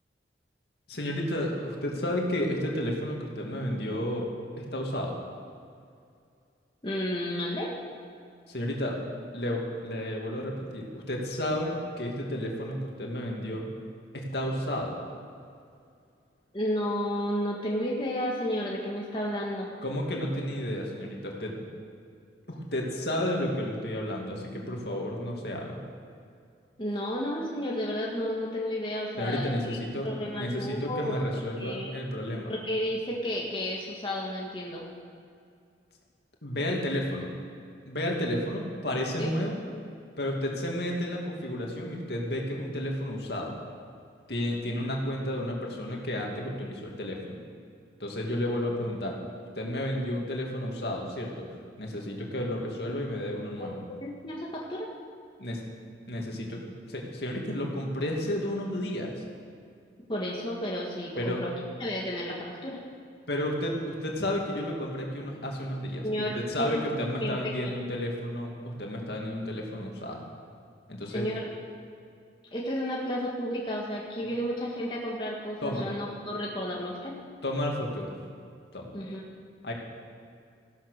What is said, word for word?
Señorita, ¿usted sabe que este teléfono que usted me vendió está usado? Mm, ¿mande? Señorita, le, le vuelvo a repetir. ¿Usted sabe que este teléfono que usted me vendió está usado? No, no tengo idea, señor, de qué me está hablando. ¿Cómo que no tiene idea, señorita? Usted, usted sabe de lo que le estoy hablando, así que por favor no se haga. No, no, señor, de verdad no, no tengo idea. O Señorita, sea, ¿qué necesito, problema necesito que tuvo me o por resuelva qué, el problema. por qué dice que, que es usado? No entiendo. Vea el teléfono. Vea el teléfono, parece Sí. nuevo, pero usted se mete en la configuración y usted ve que es un teléfono usado. Tiene, tiene una cuenta de una persona que antes utilizó el teléfono. Entonces yo le vuelvo a preguntar, usted me vendió un teléfono usado, ¿cierto? Necesito que lo resuelva y me dé uno nuevo. ¿Le enseñó su factura? Nece- necesito, se- señorita, lo compré hace unos días, Por eso, pero si pero, compró, debe tener la factura. pero usted, usted sabe que yo lo compré aquí unos- hace unos días y usted Señor, sabe que usted me está vendiendo un mire, teléfono, usted me está vendiendo un teléfono usado. Entonces, señor, esta es una plaza pública, o sea, aquí viene mucha gente a comprar cosas, yo toma, no puedo recordarlo a usted. toma la factura, toma. Ujú. Ay,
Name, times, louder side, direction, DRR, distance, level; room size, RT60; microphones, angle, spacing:
voice 1, 0.9-4.3 4.6-5.1 8.5-9.0 9.3-13.7 14.1-15.0 19.8-21.6 22.5-25.8 29.2-32.5 36.4-37.3 37.9-39.6 40.2-43.5 44.3-47.4 48.0-49.2 49.6-51.5 51.8-53.8 55.4-55.6 56.1-59.2 61.2-61.4 63.3-70.2 70.9-71.3 75.6-75.9 77.4-78.1 78.7-78.9 79.6-79.7, left 1 dB, 65° left, -1 dB, 2.5 m, -32 dB
voice 2, 6.8-7.7 16.5-19.7 26.8-31.2 31.6-32.0 32.5-34.9 39.2-39.3 39.7-39.8 54.0-54.9 60.1-61.5 61.8-62.8 66.0-66.8 67.2-67.7 71.1-71.5 72.5-77.1 78.9-79.2, equal, 25° left, -4 dB, 1.6 m, -32 dB
15.5 x 12.0 x 6.6 m, 2.4 s
head